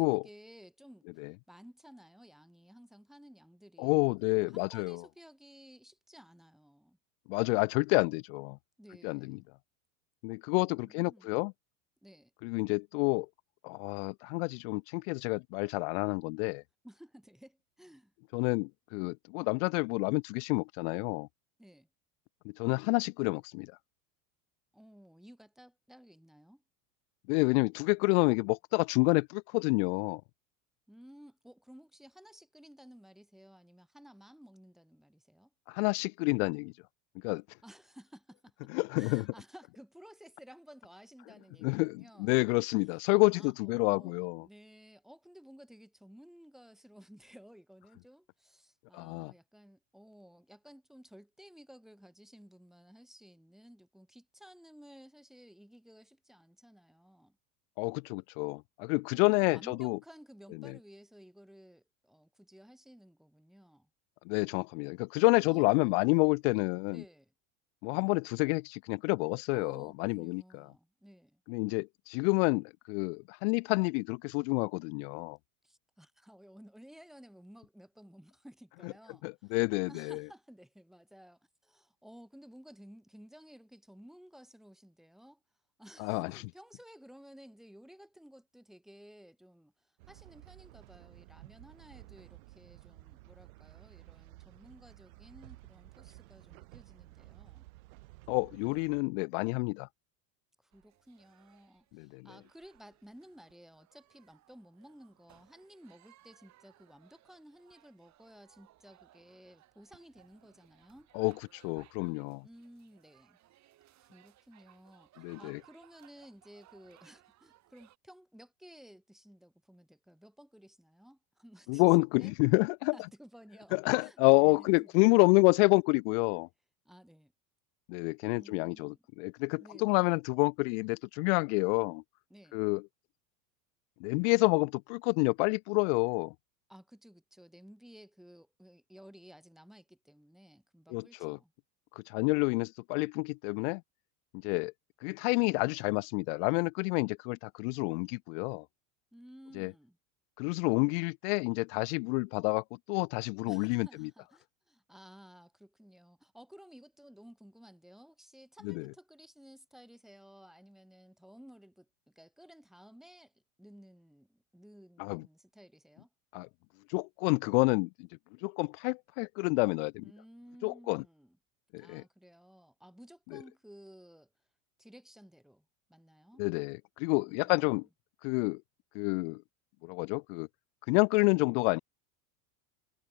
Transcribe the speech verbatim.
또 이게 좀 네네. 많잖아요, 양이 항상 파는 양들이. 어 그리고 네 한 번에 맞아요. 소비하기 쉽지 않아요. 맞아요. 아 절대 안 되죠. 절대 안 네. 됩니다. 근데 그것도 그렇게 해 음. 놓고요. 네. 그리고 인제 또 어 한 가지 좀 창피해서 제가 말 잘 안 하는 건데 네. 저는 그 뭐 남자들 뭐 라면 두 개씩 먹잖아요. 네. 근데 저는 하나 씩 끓여 먹습니다. 어 이유가 따 따로 있나요? 네. 왜냐면 두 개 끓여 놓으면 이게 먹다가 중간에 불거든요. 음. 어 그럼 혹시 하나 씩 끓인다는 말이세요? 아니면 하나 만 먹는다는 말이세요? 하나 씩 끓인다는 얘기죠. 그러니까 아 그 프로세스를 한 번 더 하신다는 얘기군요. 네 그렇습니다. 설거지도 아 두 배로 어 하고요. 네. 어 근데 뭔가 되게 전문가스러운데요 이거는 좀. 아 아. 약간 어 약간 좀 절대 미각을 가지신 분만 할 수 있는 쪼끔 귀찮음을 사실 이기기가 쉽지 않잖아요. 어 그쵸, 그쵸. 아 그리고 그리고 그전에 저도 완벽한 그 네네. 면발을 위해서 이거를 어 굳이 하시는 거군요. 네 정확합니다. 그러니까 그전에 저도 라면 어. 많이 먹을 때는 네. 뭐 한 번에 두세 개씩 그냥 끓여 먹었어요, 어 많이 먹으니까. 그럼요. 네. 근데 인제 지금은 그 한 입 한 입이 그렇게 소중하거든요. 아 어 원 원래 일 년에 못 먹 몇 번 못 먹으니까요. 네네네. 네 맞아요. 어 근데 뭔가 댕 굉장히 이렇게 전문가스러우신데요. 아 아닙니다. 평소에 그러면은 인제 요리 같은 것도 되게 좀 하시는 편인가 봐요. 이 라면 하나에도 이렇게 좀 뭐랄까요? 이런 전문가적인 그런 포스가 좀 느껴지는데요. 어 요리는 네 많이 합니다. 그렇군요. 아 네네네. 그래 맞 맞는 말이에요. 어차피 몇 번 못 먹는 거 한 입 먹을 때 진짜 그 완벽한 한 입을 먹어야 진짜 그게 보상이 되는 거잖아요. 어 그쵸. 그럼요. 음 네. 그렇군요. 아 네네. 그러면은 인제 그 그럼 평 몇 개 드신다고 보면 될까요? 몇 번 끓이시나요? 한 번 두 번 드실 때? 끓이면 아 두 번이요. 어 네 근데 두 국물 없는 건 세 번 끓이고요. 아 네. 네네. 걔네는 좀 양이 음. 적은데 근데 그 보통 네네. 라면은 두 번 끓이는데 또 중요한 게요. 네. 그 냄비에서 먹으면 또 불거든요. 빨리 불어요. 아 그쵸, 그쵸. 냄비에 그 그 열이 아직 남아 있기 때문에 금방 그렇죠. 불죠. 그 잔열로 인해서 또 빨리 불기 때문에 인제 그게 타이밍이 아주 잘 맞습니다. 라면을 끓이면 인제 그걸 다 그릇으로 옮기고요. 인제 음. 그릇으로 옮길 때 인제 다시 물을 받아 갖고 또다시 물을 올리면 됩니다. 아 그렇군요. 어 그럼 이것도 너무 궁금한데요. 혹시 네네. 찬물부터 끓이시는 스타일이세요? 아니면은 더운 물을 부 그러니까 끓은 다음에 넣는 아 넣는 스타일이세요? 아 무조건 그거는 이제 무조건 팔팔 끓은 다음에 넣어야 됩니다. 무조건. 음. 아 예예. 그래요? 아 네네. 무조건 그 디렉션대로 맞나요? 네네. 그리고 약간 좀 음. 그 그 뭐라고 하죠? 그 그냥 끓는 정도가 아니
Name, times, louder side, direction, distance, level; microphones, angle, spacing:
voice 1, 0.0-7.0 8.8-9.4 10.5-11.3 12.0-12.3 16.8-18.1 21.6-21.9 24.7-26.6 30.9-35.5 37.6-38.7 39.0-42.3 43.3-57.4 59.1-63.9 65.5-66.4 66.9-67.3 69.5-71.4 75.6-79.6 79.9-85.4 85.8-97.7 100.6-111.1 112.4-113.4 114.0-122.3 122.9-125.2 126.9-127.3 128.3-129.0 129.6-130.1 132.3-132.6 136.7-141.5 149.1-150.0 153.5-166.1 170.0-171.4 171.7-174.3 174.8-176.4 177.3-177.9, equal, ahead, 1.9 m, -56 dB
voice 2, 3.8-5.0 7.3-8.6 9.0-9.4 10.2-11.5 12.4-13.3 13.6-16.6 18.3-21.3 22.4-23.7 27.3-30.2 35.7-36.7 37.2-37.4 38.7-39.2 41.6-44.4 48.9-49.3 57.8-60.0 60.6-60.7 64.3-67.0 67.8-70.4 71.5-75.4 79.2-80.2 86.0-86.3 98.3-99.9 102.0-102.3 111.1-112.4 115.2-115.6 121.7-122.9 123.7-126.5 127.9-132.0 132.5-132.8 134.0-136.3 140.9-141.4 142.0-143.8 144.3-144.7 145.0-148.6 149.5-149.7 150.4-154.1 158.6-158.8 165.0-165.2 166.3-166.5 166.9-168.1 168.4-170.1 170.6-171.0 171.7-172.0 176.4-177.9 178.2-178.6 178.9-179.4 179.8-180.5 180.9-181.8, left 36 dB, 60° left, 0.6 m, -29 dB
cl yard ambience train pass by, 90.0-99.0, right 21 dB, 75° right, 2.9 m, -54 dB
sound 1, 100.7-118.0, right 14 dB, 40° right, 7.8 m, -64 dB
supercardioid pair, 130°, 42 cm